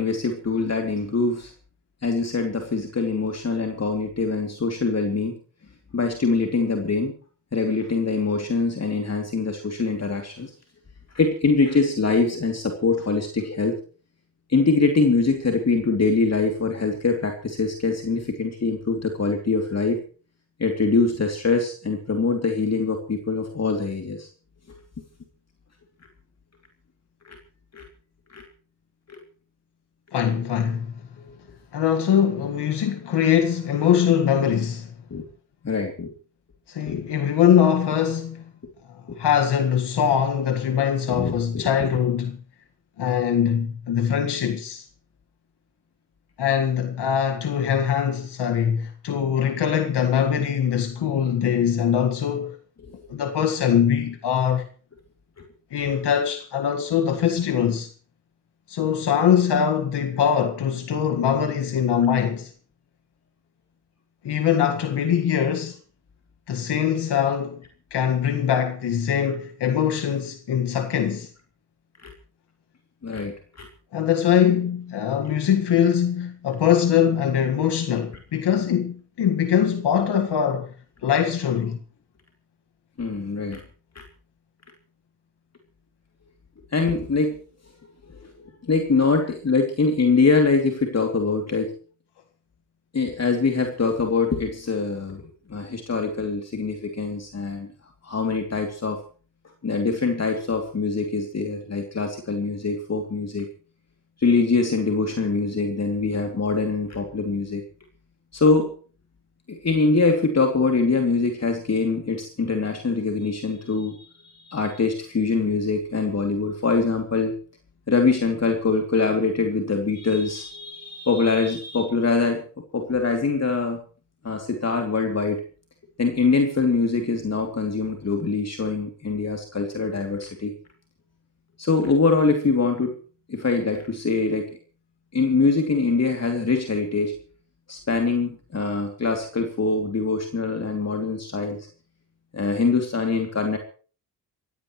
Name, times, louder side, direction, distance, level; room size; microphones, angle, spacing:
voice 1, 0.0-1.5 2.0-5.4 5.9-7.1 7.5-10.5 11.1-13.8 14.5-20.0 20.6-24.3 27.2-27.4 27.7-27.8 28.3-28.4 29.1-29.2 31.3-31.4 35.1-35.2 35.6-36.1 36.9-37.0 39.1-39.2 41.1-41.9 52.9-53.0 72.0-72.1 73.0-73.7 83.0-83.6 83.9-84.0 86.7-87.4 88.6-91.7 92.9-95.2 95.5-97.7 98.0-99.0 99.6-103.5 104.2-107.6 108.3-108.7 109.5-114.1 114.3-117.4 117.9-122.4 122.7-123.8 124.2-125.4 126.0-130.6 131.6-132.9 133.3-134.5 135.1-137.2 137.7-141.7 142.3-143.6, left 4 dB, 40° left, 3.0 m, -23 dB
voice 2, 30.1-30.9 31.7-34.9 36.7-38.5 38.9-42.4 43.0-44.9 46.4-52.6 53.1-54.7 55.7-57.9 58.7-62.5 64.2-65.8 66.5-67.6 67.9-71.3 73.9-80.7 81.0-81.8, left 8 dB, 75° left, 1.9 m, -22 dB
22.5 x 16.5 x 3.2 m
cardioid pair, 85°, 41 cm